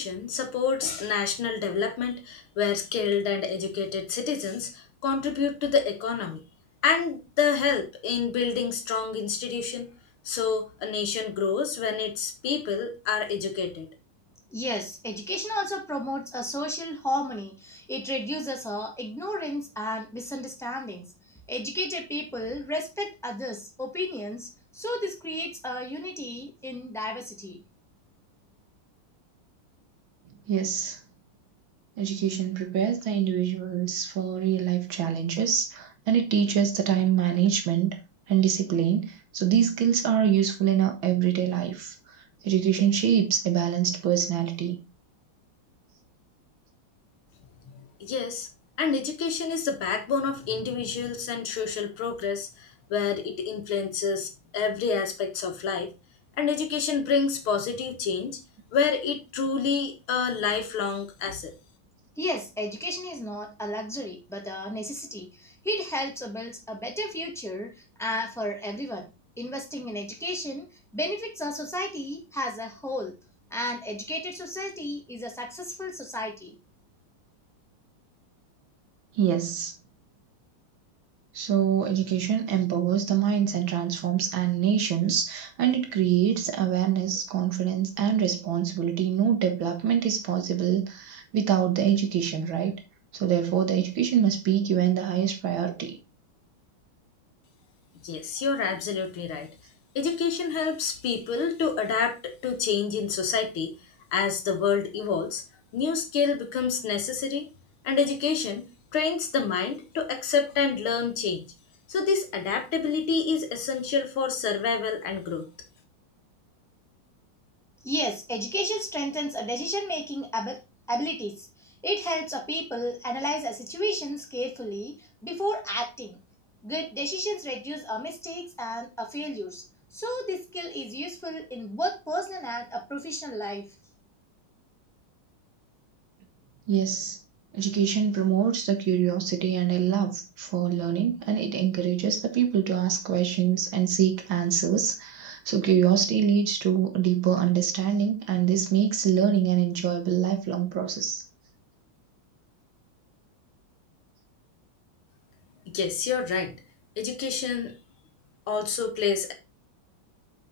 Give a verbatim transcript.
supports national development where skilled and educated citizens contribute to the economy and the help in building strong institutions so a nation grows when its people are educated. Yes, education also promotes a social harmony. It reduces uh, ignorance and misunderstandings. Educated people respect others' opinions, so this creates a unity in diversity. Yes, education prepares the individuals for real life challenges and it teaches the time management and discipline. So these skills are useful in our everyday life. Education shapes a balanced personality. Yes, and education is the backbone of individuals and social progress where it influences every aspects of life and education brings positive change where it truly a lifelong asset. Yes, education is not a luxury but a necessity. It helps build a better future uh, for everyone. Investing in education benefits our society as a whole, and educated society is a successful society. Yes. So, education empowers the minds and transforms and nations, and it creates awareness, confidence, and responsibility. No development is possible without the education, right? So, therefore, the education must be given the highest priority. Yes, you're absolutely right. Education helps people to adapt to change in society as the world evolves. New skill becomes necessary and education trains the mind to accept and learn change. So this adaptability is essential for survival and growth. Yes, education strengthens a decision making abilities. It helps a people analyze a situations carefully before acting. Good decisions reduce our mistakes and our failures. So this skill is useful in both personal and a professional life. Yes, education promotes the curiosity and a love for learning, and it encourages the people to ask questions and seek answers. So, curiosity leads to a deeper understanding, and this makes learning an enjoyable lifelong process. Yes, you're right. Education also plays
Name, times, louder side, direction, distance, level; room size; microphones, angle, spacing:
voice 1, 0.0-6.4 6.8-9.9 10.3-13.9 48.0-48.5 48.8-55.9 56.4-58.4 58.7-61.5 98.0-99.5 100.0-103.8 104.1-105.4 105.7-107.5 107.8-111.5 111.9-115.5 155.7-156.6 157.0-157.7 158.5-159.3, left 6 dB, 80° left, 2.2 m, -28 dB
voice 2, 14.5-27.6 62.2-69.1 69.4-70.6 70.9-73.1 73.5-76.6 117.8-120.6 120.9-126.2 126.6-129.6 129.9-133.6, equal, ahead, 2.0 m, -32 dB
voice 3, 30.5-31.0 32.0-38.0 38.3-41.9 42.4-44.8 79.1-79.7 81.3-92.7 93.1-96.0 136.7-137.2 137.5-151.2, right 9 dB, 70° right, 2.1 m, -25 dB
7.8 x 5.5 x 4.1 m
omnidirectional pair, 2.3 m